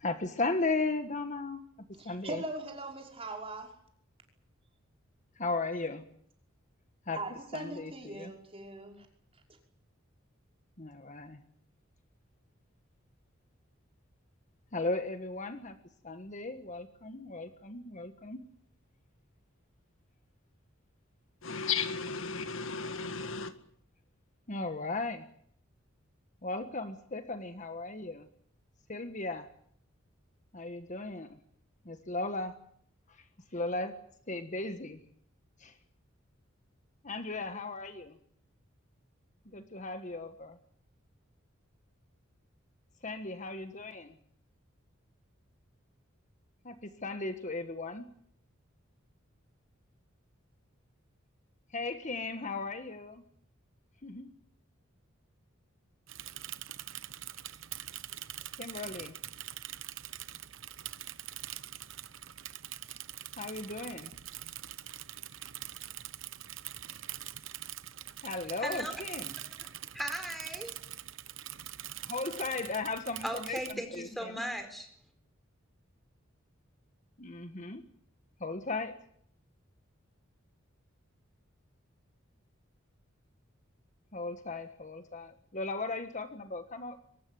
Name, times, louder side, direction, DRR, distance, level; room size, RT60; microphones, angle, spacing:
voice 1, 0.0-1.6 1.9-2.4 5.4-6.1 7.1-7.2 7.5-8.3 10.8-11.4 14.7-15.8 16.0-18.4 24.5-25.2 26.4-28.3 28.9-29.5 30.5-31.4 31.8-32.6 33.5-34.0 34.3-35.0 35.6-35.8 37.0-38.2 39.5-40.6 43.0-44.1 46.6-48.1 51.7-53.2 54.0-54.3 58.6-59.1 63.4-64.1 68.2-69.3 72.0-74.4 77.2-77.8 78.4-79.0 84.1-87.0, left 3 dB, 35° left, 9 dB, 1.4 m, -36 dB
voice 2, 1.9-3.7 7.2-9.1, right 2 dB, 30° right, 2 dB, 5.5 m, -40 dB
voice 3, 21.4-23.5, left 6 dB, 75° left, 10 dB, 1.9 m, -34 dB
Bicycle / Mechanisms, 56.1-73.7, right 13 dB, 65° right, 1.0 m, -44 dB
voice 4, 68.6-68.9 69.6-69.7 69.9-70.7 73.2-74.9, equal, ahead, 7 dB, 4.6 m, -37 dB
23.0 x 19.5 x 9.4 m, 0.65 s
head